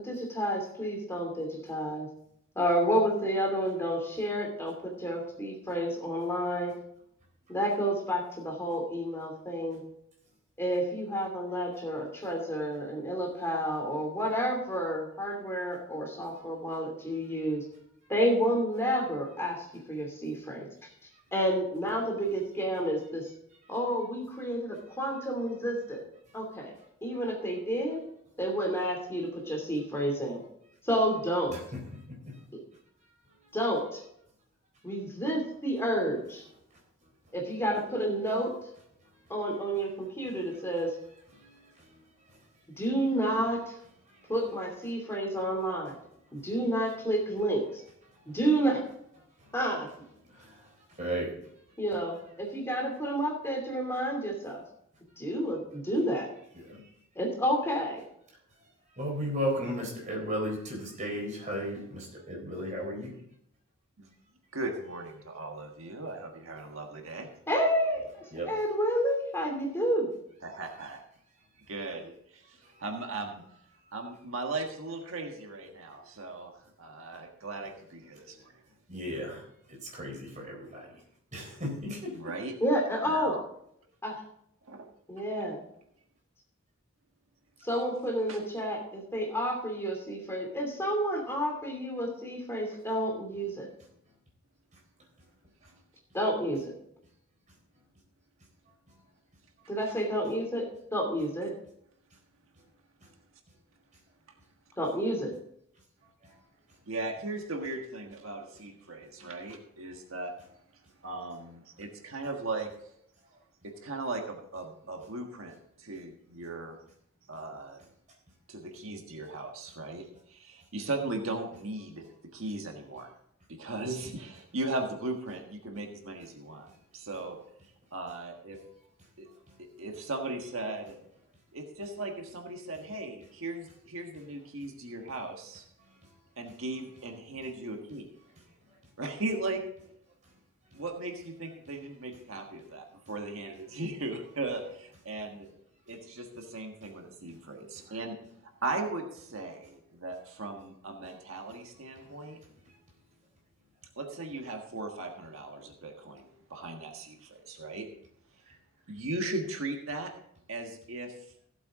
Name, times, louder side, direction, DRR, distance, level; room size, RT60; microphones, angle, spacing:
voice 1, 0.0-2.1 2.5-6.7 7.5-9.8 10.6-17.6 18.1-20.7 21.3-23.3 23.7-26.0 26.3-26.7 27.0-28.0 28.4-30.4 30.8-31.5 33.5-34.0 34.8-36.4 37.3-38.5 39.3-40.9 42.8-43.7 44.3-45.9 46.3-47.8 48.3-48.8 49.5-49.9 51.8-54.6 55.2-56.3 57.1-58.0 67.5-68.1 68.5-70.1 82.6-83.4 84.0-84.2 85.1-85.6 87.6-93.7 96.1-96.7 99.7-100.7 100.9-101.5 104.8-105.3, equal, 10° left, 0 dB, 2.8 m, -30 dB
voice 2, 31.5-31.8 32.1-32.4 41.4-41.6 49.4-49.5 50.3-50.6 51.0-51.3 56.5-56.8 59.0-63.1 68.3-68.5 78.9-79.4 79.7-80.9 81.3-82.3 106.2-106.3 147.9-148.0, equal, 35° right, 0 dB, 3.9 m, -35 dB
voice 3, 64.5-67.3 70.4-71.0 71.7-73.4 73.9-76.5 76.8-78.5 82.1-82.5 83.0-83.4 84.7-84.9 85.2-85.3 88.3-88.4 106.9-110.3 111.0-112.7 113.6-116.8 117.3-117.8 118.5-122.1 122.3-123.1 123.5-126.7 126.9-127.4 127.9-128.6 129.2-129.3 129.6-130.9 131.5-135.6 136.4-138.1 139.0-139.6 140.7-145.5 145.9-148.2 148.6-152.4 154.0-157.9 158.9-160.1 160.5-161.1, right 2 dB, 85° right, 3 dB, 1.5 m, -37 dB
15.5 x 8.2 x 3.7 m, 0.71 s
head